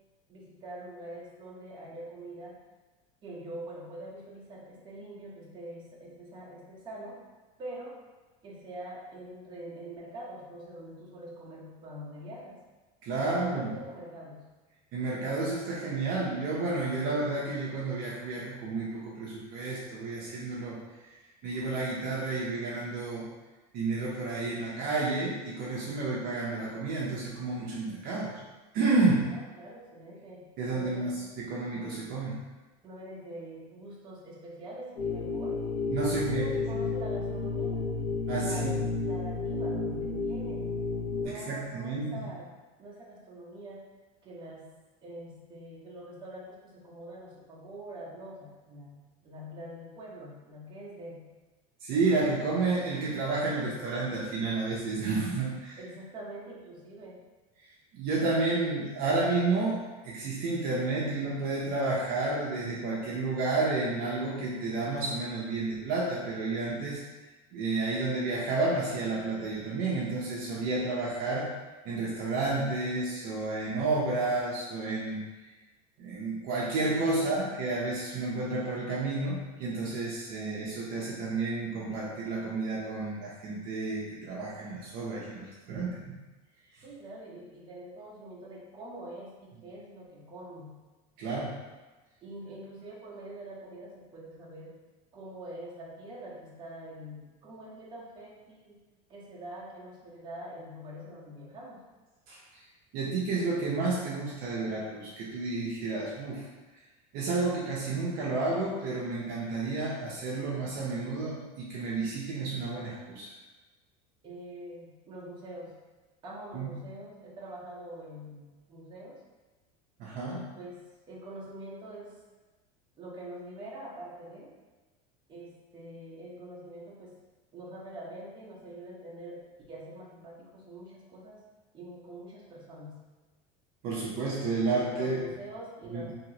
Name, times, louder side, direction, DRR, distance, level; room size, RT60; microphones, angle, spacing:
voice 1, 0.3-2.6 3.2-7.2 7.6-8.0 8.4-12.6 13.1-14.5 29.3-31.2 31.7-31.9 32.8-35.6 36.0-37.9 38.4-40.7 41.1-43.8 44.2-44.7 45.0-51.3 55.8-57.2 77.0-77.3 86.8-90.8 92.2-94.8 95.1-98.8 99.1-101.8 114.2-115.8 116.2-119.2 120.3-122.2 123.0-124.5 125.3-127.2 127.5-129.4 129.7-131.4 131.7-133.0 134.9-136.1, right 1 dB, 25° right, -6 dB, 0.9 m, -44 dB
voice 2, 13.0-13.7 14.9-20.8 21.4-23.3 23.7-28.3 28.7-29.3 30.6-32.4 35.9-36.4 38.3-38.7 41.2-42.3 51.8-55.8 57.9-67.0 67.5-71.5 71.8-75.2 76.0-86.2 91.2-91.5 102.3-102.6 102.9-106.5 107.1-113.3 116.5-116.8 120.0-120.4 133.8-135.2 135.9-136.1, right 3 dB, 50° right, -5 dB, 0.6 m, -31 dB
sound 1, 35.0-41.2, left 3 dB, 85° left, 1.0 m, -31 dB
2.9 x 2.9 x 2.8 m, 1.2 s
supercardioid pair, 140°, 19 cm